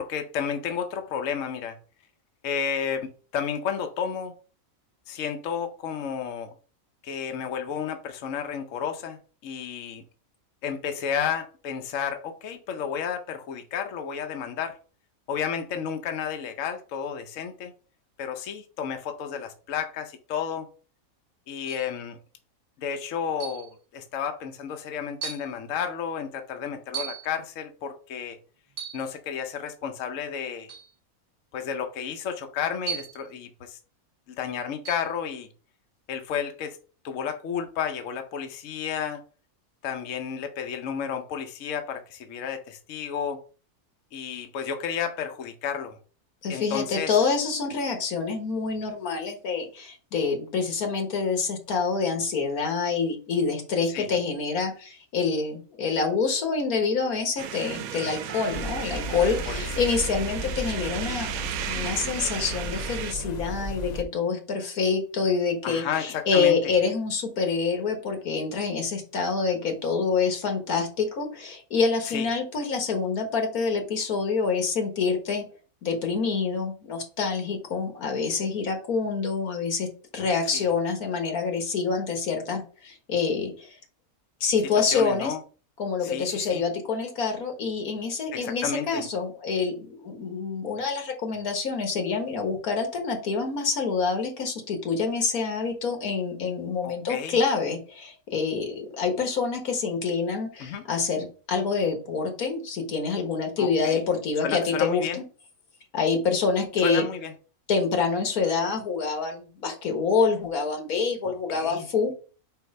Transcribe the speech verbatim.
Porque también tengo otro problema, mira, eh, también cuando tomo, siento como que me vuelvo una persona rencorosa y empecé a pensar, okey, pues lo voy a perjudicar, lo voy a demandar. Obviamente nunca nada ilegal, todo decente, pero sí, tomé fotos de las placas y todo. Y, em, de hecho, estaba pensando seriamente en demandarlo, en tratar de meterlo a la cárcel, porque no se quería ser responsable de, pues, de lo que hizo, chocarme y destro y, pues, dañar mi carro, y él fue el que s tuvo la culpa, llegó la policía, también le pedí el número a un policía para que sirviera de testigo, y, pues, yo quería perjudicarlo. Pues fíjate, todo Entonces eso son reacciones muy normales de, de precisamente de ese estado de ansiedad y, y de estrés que te sí, genera el, el abuso indebido a veces de- del alcohol, ¿no? El alcohol alcoholismo. inicialmente te genera una, una sensación de felicidad y de que todo es perfecto y de que Ajá, eh, exactamente. eres un superhéroe porque entras en ese estado de que todo es fantástico y a la Sí, final pues la segunda parte del episodio es sentirte deprimido, nostálgico, a veces iracundo, a veces sí, reaccionas de manera agresiva ante ciertas eh, situaciones, situaciones, ¿no? como lo que te Sí, sí, sucedió a sí, ti con el carro. Y en ese, en ese exactamente. caso, el- mm, una de las recomendaciones sería, mira, buscar alternativas más saludables que sustituyan ese hábito en, en momentos Okey, clave. Eh, hay personas que se inclinan ujú, a hacer algo de deporte, si tienes alguna actividad okey, deportiva que a suena ti suena te muy guste. bien, Hay personas suena muy que bien. temprano en su edad jugaban basquetbol, jugaban béisbol, jugaban Okey, fútbol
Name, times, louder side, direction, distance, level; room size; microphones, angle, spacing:
voice 1, 0.0-1.8 2.4-4.3 5.1-6.5 7.0-10.0 10.6-14.8 15.3-17.7 18.2-20.7 21.5-22.2 22.8-28.4 28.9-30.7 31.5-33.8 34.3-35.5 36.1-36.8 37.0-39.2 39.8-43.4 44.1-46.0 46.5-47.1 53.9-54.1 59.1-59.8 65.6-66.7 72.0-72.3 80.5-80.7 84.9-85.4 86.0-86.6 88.3-89.0 96.8-97.4 100.6-100.8 103.6-104.0 104.4-105.2 106.8-107.3 111.2-111.9, left 7 dB, 65° left, 1.0 m, -32 dB
sound 1, 21.7-22.0 23.4-23.7 24.5-24.6 25.2-25.5 26.9-27.3 28.7-29.1 30.7-30.9 32.9-33.3 34.8-35.1, right 8 dB, 35° right, 0.7 m, -36 dB
voice 2, 46.4-61.3 61.6-75.4 75.8-79.9 80.1-83.8 84.4-85.3 85.8-105.1 105.9-107.1 107.7-112.2, left 5 dB, 90° left, 1.8 m, -27 dB
sound 2, 57.4-63.1, right 10 dB, 80° right, 1.1 m, -35 dB
sound 3, 58.5-64.0, left 1 dB, 45° left, 0.5 m, -35 dB
4.6 x 4.4 x 5.3 m
omnidirectional pair, 1.5 m